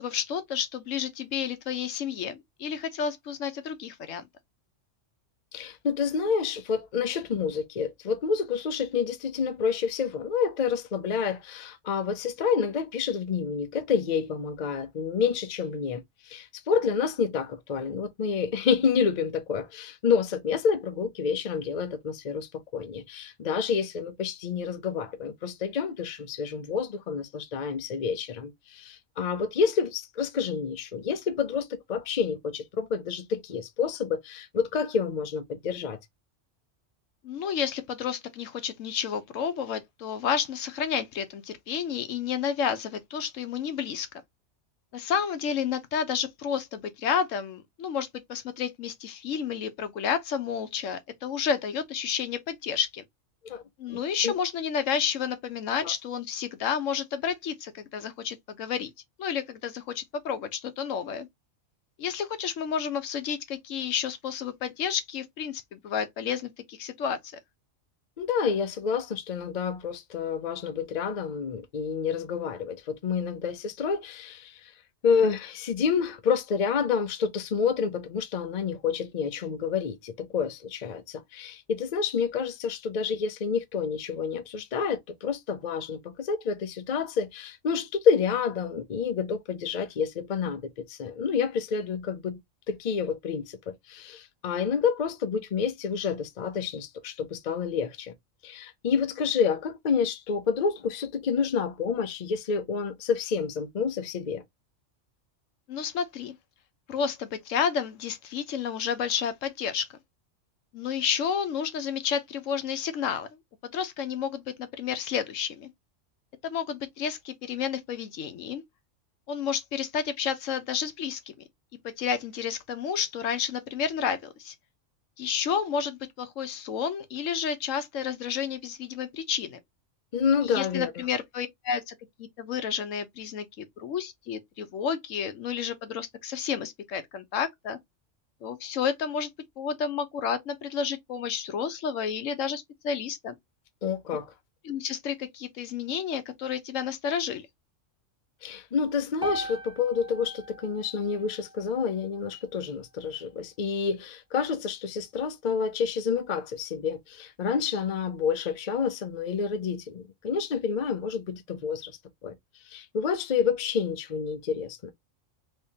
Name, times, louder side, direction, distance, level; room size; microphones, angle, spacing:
voice 1, 0.0-4.2 37.2-44.1 44.9-53.0 53.8-58.9 59.2-61.3 62.0-67.2 105.7-106.3 106.9-109.9 110.7-113.3 113.6-115.7 116.4-118.6 119.3-121.2 121.8-124.5 125.2-129.6 130.4-137.8 138.4-139.3 139.6-143.3 144.1-144.2 144.6-147.4, left 7 dB, 85° left, 1.1 m, -31 dB
voice 2, 5.5-36.0 53.4-53.6 53.9-54.3 55.8-55.9 68.2-74.7 75.0-92.4 92.7-98.1 98.4-104.4 130.1-131.1 143.8-144.3 148.4-162.3 162.7-164.9, left 6 dB, 45° left, 0.6 m, -29 dB
sound 1, 149.2-153.4, right 1 dB, 5° right, 0.4 m, -40 dB
3.5 x 3.1 x 2.7 m
omnidirectional pair, 1.3 m